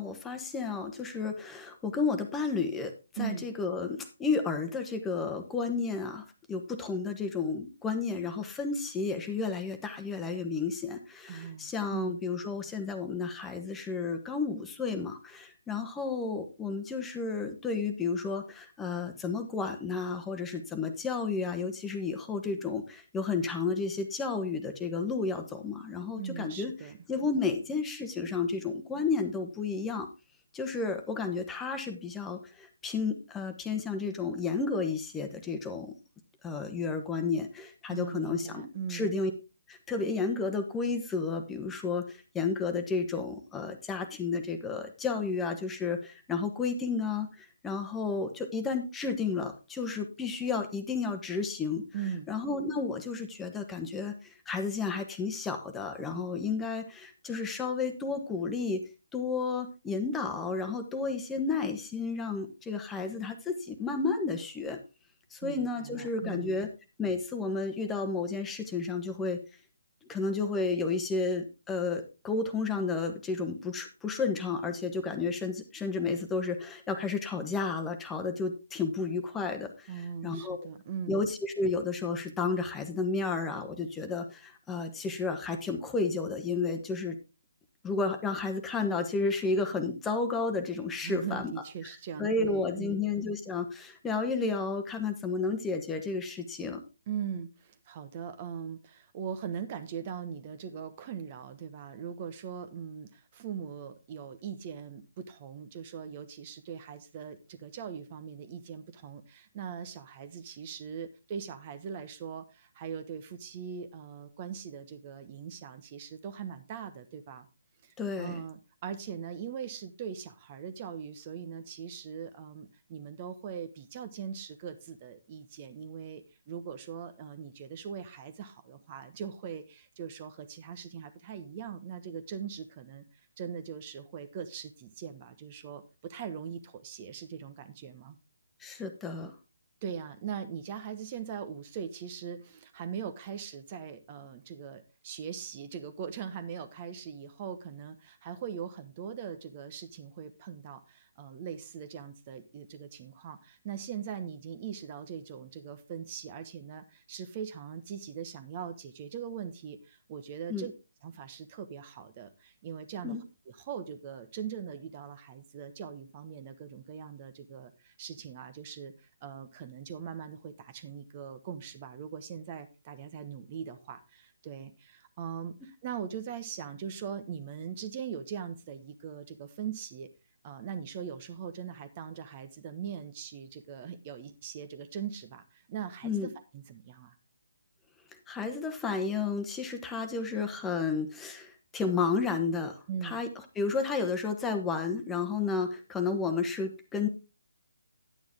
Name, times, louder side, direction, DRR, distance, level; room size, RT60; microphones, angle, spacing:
voice 1, 0.0-26.7 27.1-30.1 30.5-35.9 36.4-39.3 39.7-51.8 52.3-58.8 59.1-64.8 65.3-66.7 67.0-69.4 70.1-79.9 80.2-80.6 81.1-87.2 87.8-91.5 92.2-96.8 118.0-118.4 138.6-139.3 160.5-160.7 163.0-163.2 186.0-186.3 188.3-193.3 193.6-197.1, left 4 dB, 10° left, 6 dB, 1.3 m, -32 dB
voice 2, 3.1-3.5 11.3-12.2 26.2-27.0 37.9-39.1 51.9-52.3 65.4-66.7 79.9-81.2 91.0-93.1 97.1-117.5 117.8-133.0 133.4-138.2 139.8-160.7 161.0-163.2 163.5-168.9 169.2-180.1 180.4-187.2 192.9-193.2, right 7 dB, 30° right, 10 dB, 1.1 m, -40 dB
10.5 x 9.5 x 3.5 m, 0.28 s
figure-of-eight pair, 140°, 0 cm